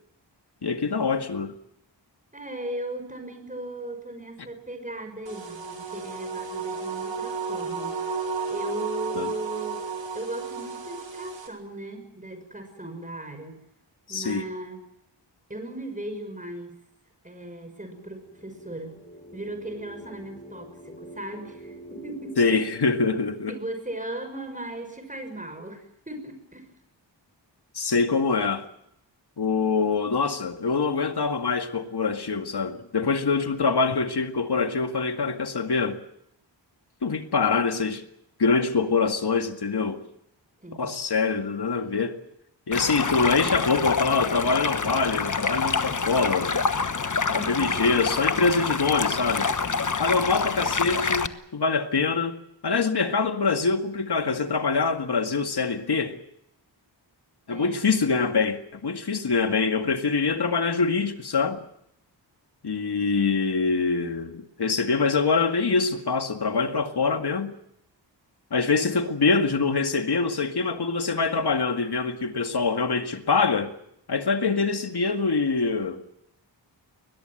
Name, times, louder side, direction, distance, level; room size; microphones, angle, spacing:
voice 1, 0.6-1.5 9.2-9.3 14.1-14.5 22.4-23.6 27.8-28.7 29.4-36.0 37.0-38.0 38.4-40.0 40.8-42.2 42.7-46.6 47.3-49.5 50.0-56.2 57.5-61.6 62.6-67.5 68.5-73.7 74.1-76.0, left 4 dB, 60° left, 2.0 m, -24 dB
voice 2, 2.3-8.0 8.5-9.8 10.1-13.6 14.1-14.8 15.5-16.8 17.2-19.0 19.3-22.6 23.5-26.7 40.6-40.9 47.3-47.9 57.5-57.8, right 1 dB, 20° right, 6.4 m, -37 dB
sound 1, 5.3-11.5, right 5 dB, 80° right, 4.8 m, -33 dB
sound 2, 17.9-23.2, equal, 20° left, 3.3 m, -45 dB
Stream, 42.7-51.3, left 5 dB, 45° left, 1.2 m, -27 dB
22.0 x 21.0 x 9.0 m
wide cardioid pair, 100°, 43 cm